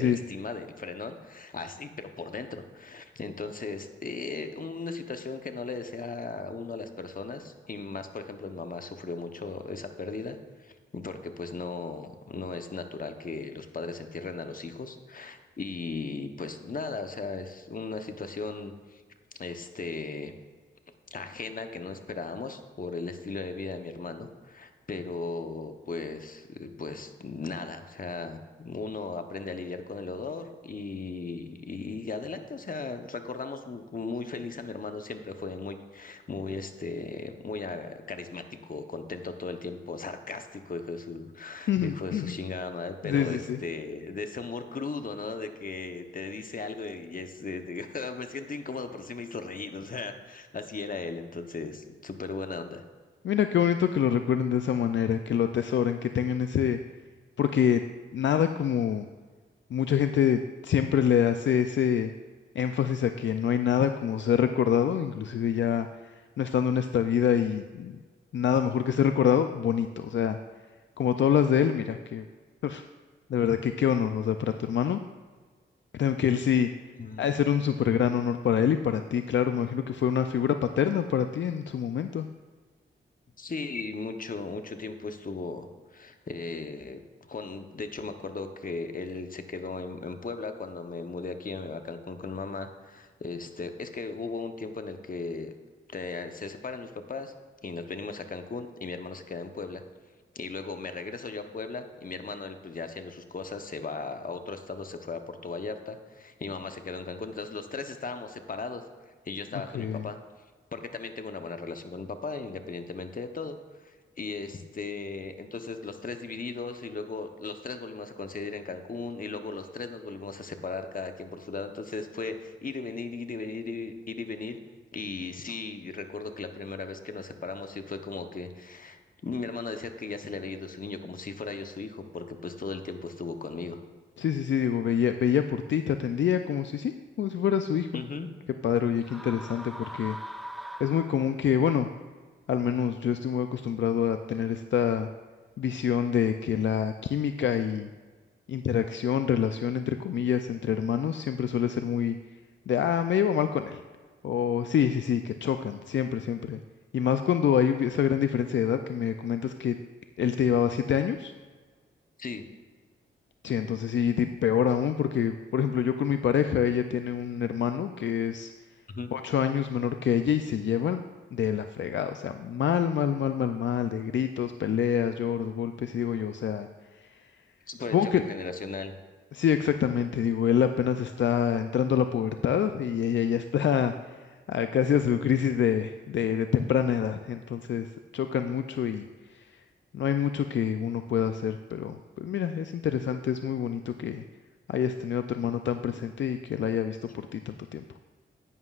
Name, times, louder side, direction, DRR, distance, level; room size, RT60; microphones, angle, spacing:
voice 1, 0.0-19.0 19.4-20.3 21.1-52.8 77.0-77.3 83.4-87.0 87.3-95.5 95.9-97.3 97.6-99.8 100.3-108.8 109.2-110.2 110.7-124.6 124.9-133.8 137.9-138.3 162.2-162.5 168.9-169.1 177.7-178.9, left 4 dB, 45° left, 8 dB, 0.9 m, -37 dB
voice 2, 41.7-42.3 43.0-43.6 53.2-56.8 57.4-57.8 58.1-59.1 59.7-62.1 62.6-68.0 68.3-70.4 71.0-72.2 72.6-72.8 73.3-75.0 75.9-76.7 77.2-82.3 109.7-110.1 134.2-136.9 137.2-138.0 138.6-140.2 140.8-141.9 142.5-145.1 145.6-147.9 148.5-152.2 152.7-153.8 154.2-156.6 156.9-159.7 160.2-161.3 163.4-168.5 169.1-171.0 171.3-176.7 177.9-178.2 179.3-189.4 189.9-194.2 194.7-197.8, left 9 dB, 70° left, 8 dB, 0.4 m, -26 dB
sound 1, 139.0-141.6, equal, ahead, 0.3 m, -41 dB
11.0 x 9.6 x 2.4 m, 1.5 s
cardioid pair, 60°, 20 cm